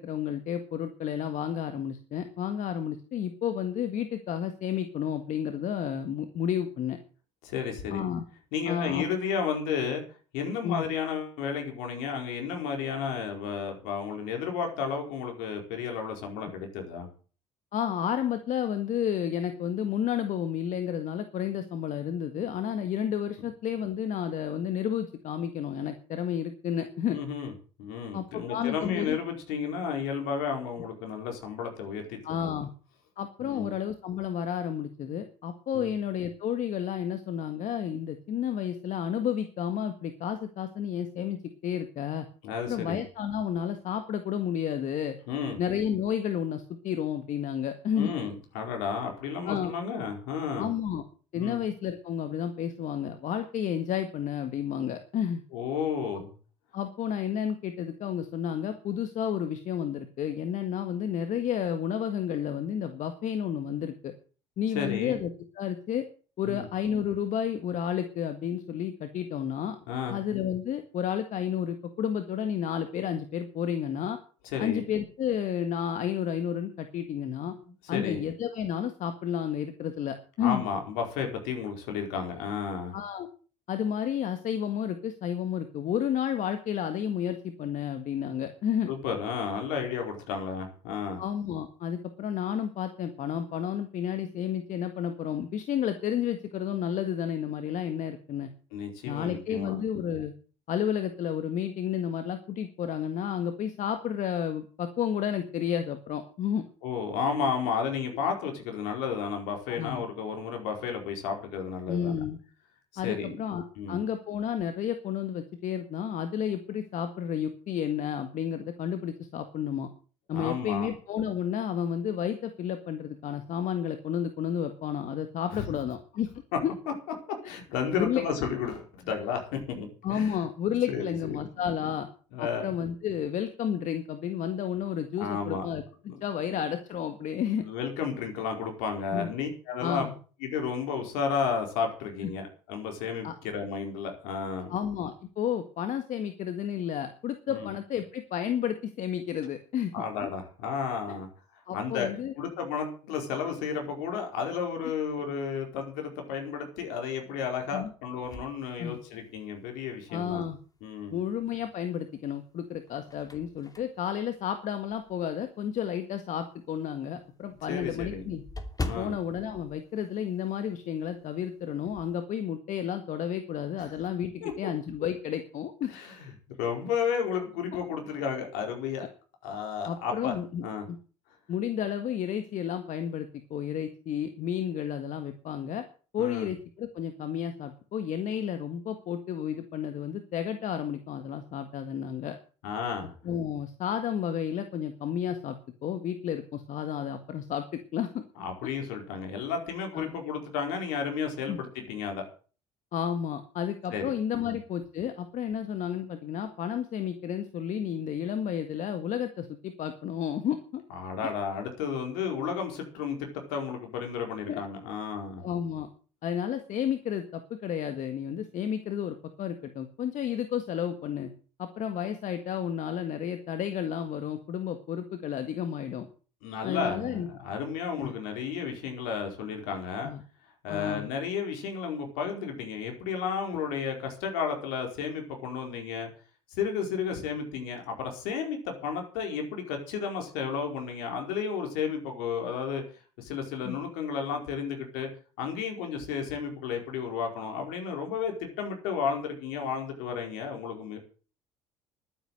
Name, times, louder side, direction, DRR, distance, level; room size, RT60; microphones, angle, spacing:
voice 1, 0.0-7.0 7.9-8.2 8.7-9.0 10.6-10.9 17.7-27.2 28.1-29.2 32.2-32.7 33.2-41.4 41.6-42.3 42.7-45.2 45.6-48.1 49.4-49.7 50.6-51.0 51.3-55.4 56.7-64.1 64.6-65.3 65.6-66.1 66.4-69.8 70.1-74.2 74.6-77.5 77.9-80.6 82.9-83.3 83.7-88.9 91.2-98.5 99.0-100.3 100.7-106.6 109.7-110.0 111.9-112.4 113.0-119.9 120.3-126.3 126.6-126.7 128.0-128.3 130.0-132.1 132.4-137.6 139.1-139.3 139.8-140.1 142.2-142.3 143.2-143.4 144.7-149.9 151.7-152.3 157.7-157.9 158.8-159.0 160.1-160.6 161.1-168.4 169.0-175.9 179.9-181.0 181.5-185.8 186.1-192.4 193.2-198.2 198.6-198.7 199.9-200.1 201.5-201.6 202.9-210.8 214.5-214.6 215.4-215.9 216.2-221.3 221.6-226.1 226.6-227.3 228.0-228.1 230.0-230.2 230.7-231.1 233.5-233.6 243.6-243.7, left 9 dB, 60° left, 8 dB, 1.8 m, -31 dB
voice 2, 7.4-8.0 8.5-10.0 10.3-17.1 27.1-27.5 27.8-32.6 33.4-33.7 35.7-35.9 42.4-43.0 45.3-45.6 48.0-50.7 51.3-51.6 55.5-56.3 64.7-65.2 66.5-66.7 69.9-70.2 74.5-74.8 77.8-78.2 80.4-82.9 88.9-91.2 98.7-99.8 106.8-112.2 112.9-113.4 113.8-114.0 120.3-120.9 125.5-125.7 127.4-130.4 130.9-131.9 132.3-132.7 135.2-135.6 136.1-136.2 137.6-140.1 140.4-144.7 147.5-147.7 149.9-151.3 151.7-152.1 152.4-160.4 160.8-161.2 167.7-168.3 168.8-169.1 174.4-174.5 175.9-176.3 176.6-179.0 179.4-180.3 180.6-180.8 186.2-186.5 192.6-193.1 198.4-202.2 203.9-204.1 204.4-204.6 210.9-215.4 226.4-230.1 230.6-236.1 236.5-242.8 243.2-245.1 245.4-251.0, left 6 dB, 75° left, 3 dB, 4.7 m, -32 dB
sound 1, 158.2-159.6 160.1-160.2 161.7-162.2 162.7-165.3 165.8-165.9 166.3-166.4 166.6-166.7 167.0-170.8 171.0-171.3 171.6-172.2, left 2 dB, 25° left, 2.8 m, -41 dB
12.0 x 10.0 x 7.9 m, 0.39 s
hypercardioid pair, 60°, 15 cm